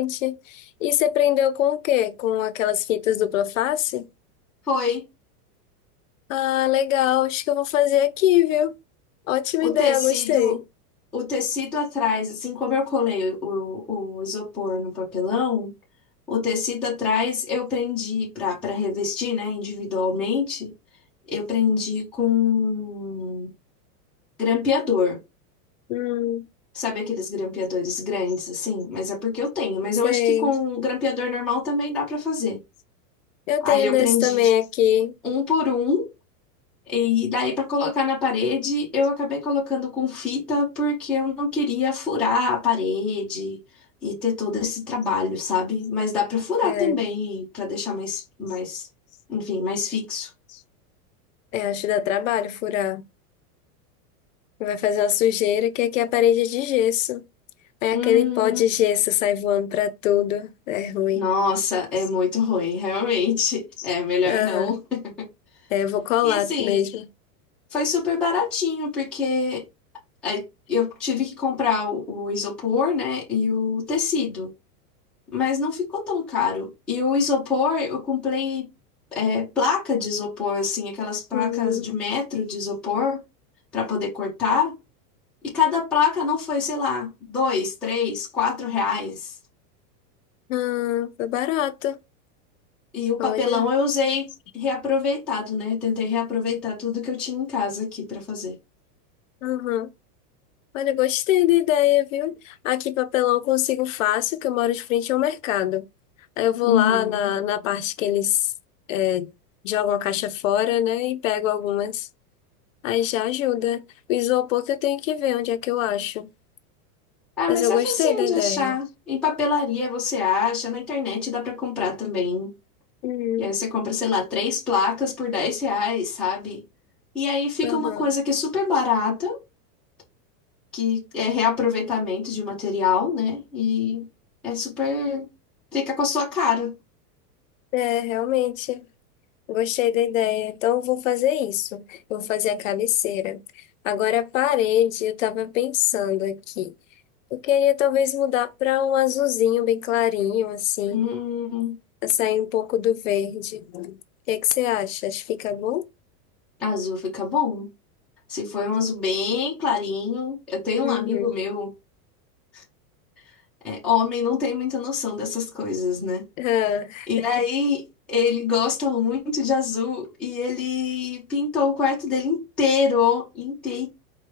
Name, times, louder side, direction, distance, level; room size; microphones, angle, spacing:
voice 1, 0.0-4.0 6.3-8.7 9.3-10.6 25.9-26.4 30.0-30.5 33.5-35.1 46.6-47.0 51.5-53.0 54.6-57.2 57.8-61.3 64.3-64.7 65.7-67.1 81.3-81.9 90.5-92.0 93.2-93.6 99.4-99.9 100.7-105.9 106.4-108.5 108.9-109.3 109.6-112.1 112.8-113.8 114.1-116.3 117.5-118.8 123.0-123.5 127.6-128.1 137.7-138.8 139.5-143.4 143.8-146.7 147.3-151.1 152.0-154.0 154.3-155.8 160.8-161.3 166.4-167.1, left 12 dB, 55° left, 0.6 m, -23 dB
voice 2, 4.7-5.0 9.6-10.6 11.1-15.7 16.3-20.7 21.3-23.5 24.4-25.2 26.7-32.6 33.6-34.5 35.2-36.1 36.9-43.6 44.0-48.9 49.3-50.3 57.9-58.6 61.2-65.3 66.2-66.9 67.7-69.6 70.2-74.5 75.3-78.7 79.1-83.2 83.7-84.7 85.4-89.3 92.9-94.3 94.5-98.5 106.6-107.3 117.4-122.5 123.4-126.6 127.1-129.4 130.7-134.0 134.4-135.3 135.7-136.7 150.9-151.7 156.6-157.7 158.3-161.7 162.5-162.6 163.6-166.2 167.1-167.8 168.1-173.9, left 5 dB, ahead, 0.5 m, -25 dB
4.8 x 2.3 x 4.5 m
supercardioid pair, 165°, 47 cm